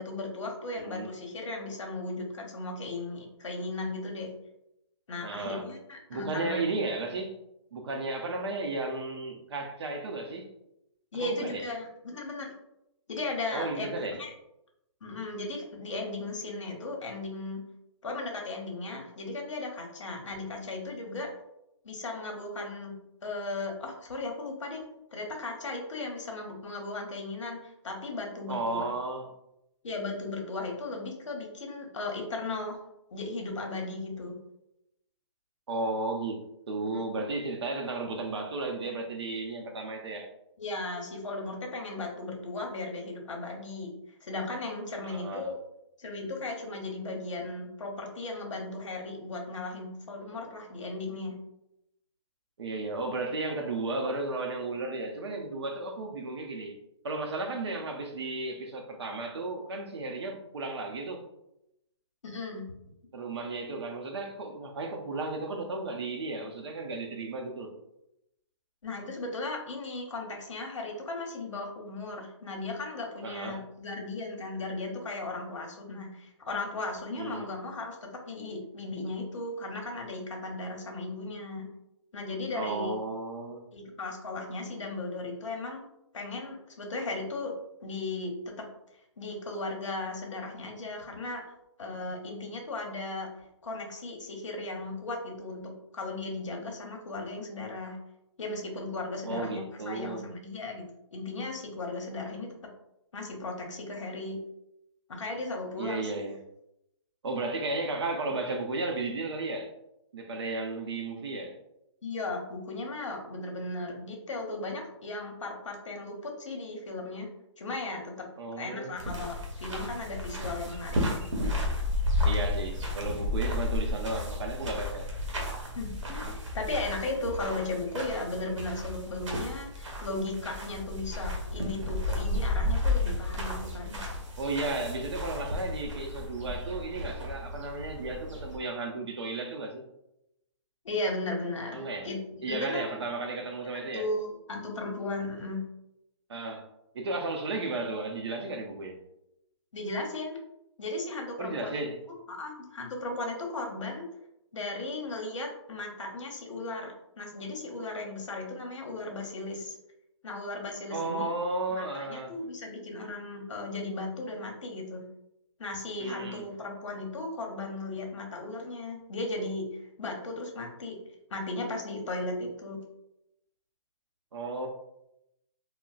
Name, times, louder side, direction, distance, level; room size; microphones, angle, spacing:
voice 1, 0.0-4.3 5.1-6.7 11.1-12.5 13.1-14.3 15.0-17.6 18.0-21.3 21.8-22.9 23.2-24.8 25.1-28.9 29.8-32.8 33.1-34.4 36.9-37.0 40.6-43.9 44.2-45.5 46.0-51.3 62.2-62.6 68.8-81.7 82.1-83.0 83.7-85.8 86.1-87.5 87.8-88.7 89.2-91.4 91.8-93.3 93.6-98.0 98.4-100.9 101.1-102.5 103.1-104.4 105.1-106.2 112.0-117.3 117.6-118.3 118.6-121.2 125.7-134.0 140.8-142.8 143.7-145.6 149.7-150.4 150.8-151.8 152.3-154.1 154.5-159.7 160.2-161.3 161.7-165.1 165.6-171.0 171.3-172.8, left 2 dB, 75° left, 0.9 m, -36 dB
voice 2, 0.7-1.1 5.2-5.7 6.1-7.4 7.7-10.5 11.2-11.7 13.5-14.2 28.5-29.3 35.7-40.3 45.0-45.5 52.6-56.7 57.0-61.3 63.1-67.7 73.2-73.6 77.2-77.4 82.5-83.7 99.2-100.3 105.8-106.4 107.2-109.7 110.1-111.6 118.4-119.0 122.2-125.1 134.4-139.8 141.7-142.1 142.4-144.1 146.3-146.7 146.9-149.0 151.4-152.0 160.9-162.3 166.0-166.4 174.3-174.7, right 2 dB, 60° right, 0.6 m, -34 dB
sound 1, 119.0-138.6, left 1 dB, 75° right, 0.9 m, -32 dB
3.8 x 2.0 x 2.3 m
hypercardioid pair, 170°, 16 cm